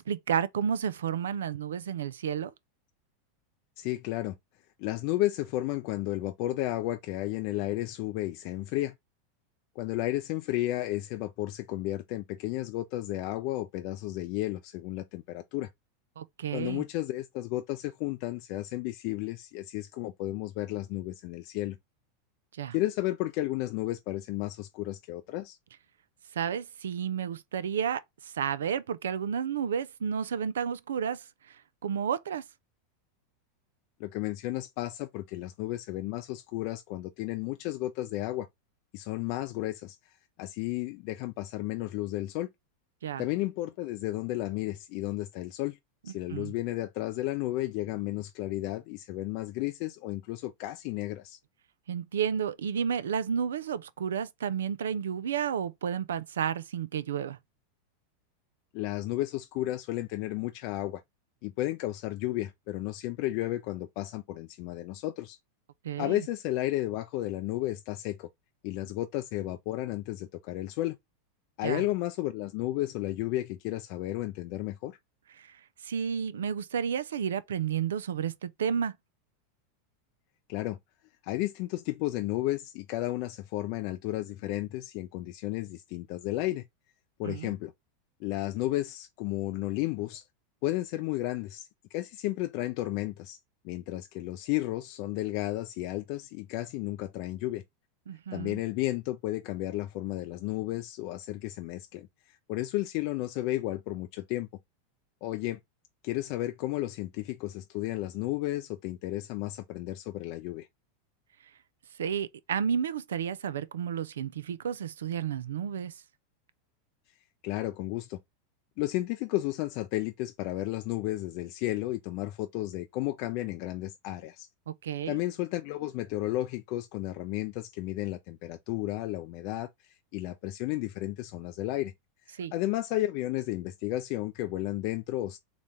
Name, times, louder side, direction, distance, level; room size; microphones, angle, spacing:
voice 1, 0.0-2.5 16.2-16.8 22.6-22.7 26.3-31.6 31.8-32.4 43.0-43.2 46.3-46.5 51.9-57.4 65.8-66.2 71.6-71.8 75.4-75.5 75.8-78.9 87.2-87.5 98.1-98.6 112.0-115.9 124.7-125.2 132.4-132.5, right 8 dB, 80° right, 0.4 m, -31 dB
voice 2, 3.8-4.3 4.8-8.9 9.8-15.7 16.5-21.8 22.7-25.6 34.0-38.5 38.9-40.1 40.4-42.5 43.2-45.8 46.1-51.4 58.7-61.0 61.4-65.4 66.0-68.3 68.6-71.0 71.6-75.0 80.5-80.8 81.2-86.6 87.2-87.7 88.2-90.2 90.6-93.4 93.6-97.6 98.3-104.5 105.2-105.6 106.0-110.7 117.4-118.2 118.8-124.5 125.1-131.9 132.3-135.4, left 16 dB, 55° left, 0.4 m, -33 dB
4.0 x 2.3 x 3.1 m
hypercardioid pair, 100°, 0 cm